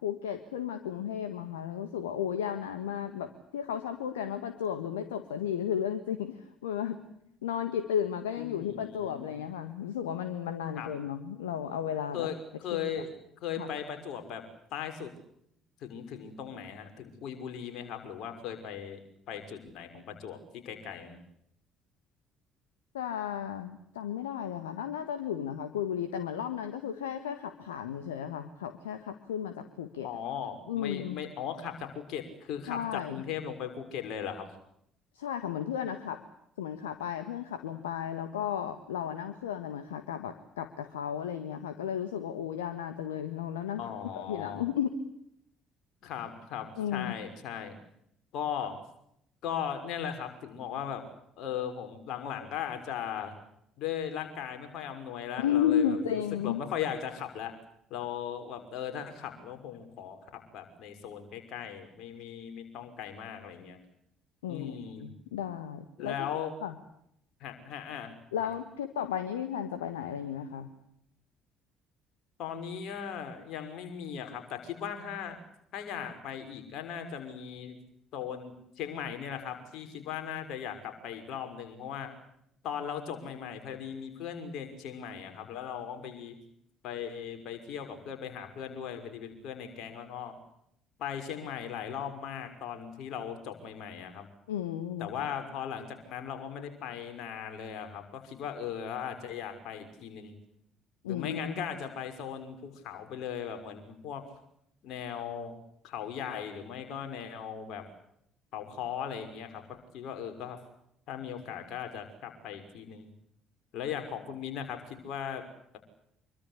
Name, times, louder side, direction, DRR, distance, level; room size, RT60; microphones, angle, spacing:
voice 1, 0.0-7.0 7.4-12.3 13.6-13.7 22.9-30.1 30.7-31.2 32.7-33.2 35.1-36.2 36.6-43.8 44.1-44.9 46.8-47.1 55.4-56.6 64.4-66.3 66.6-66.7 68.3-70.7 94.5-95.3 101.0-101.5, left 9 dB, 75° left, 10 dB, 1.7 m, -34 dB
voice 2, 8.4-9.4 10.7-10.9 12.1-14.4 14.7-15.1 15.8-19.0 19.3-20.4 20.6-21.2 30.0-34.5 43.8-44.6 46.0-47.7 48.3-48.8 49.4-51.0 51.4-53.3 53.8-56.0 56.4-57.5 57.9-63.8 64.5-65.1 66.0-66.5 67.4-68.1 68.4-68.5 72.4-75.4 75.7-77.8 78.1-82.1 82.6-86.4 86.8-90.3 91.0-94.3 95.0-100.3 101.1-104.2 104.8-105.5 105.8-107.8 108.5-110.6 111.1-113.1 113.7-115.4, left 8 dB, 55° left, 5 dB, 5.9 m, -38 dB
26.5 x 24.0 x 8.3 m, 0.73 s
figure-of-eight pair, 50°, 0 cm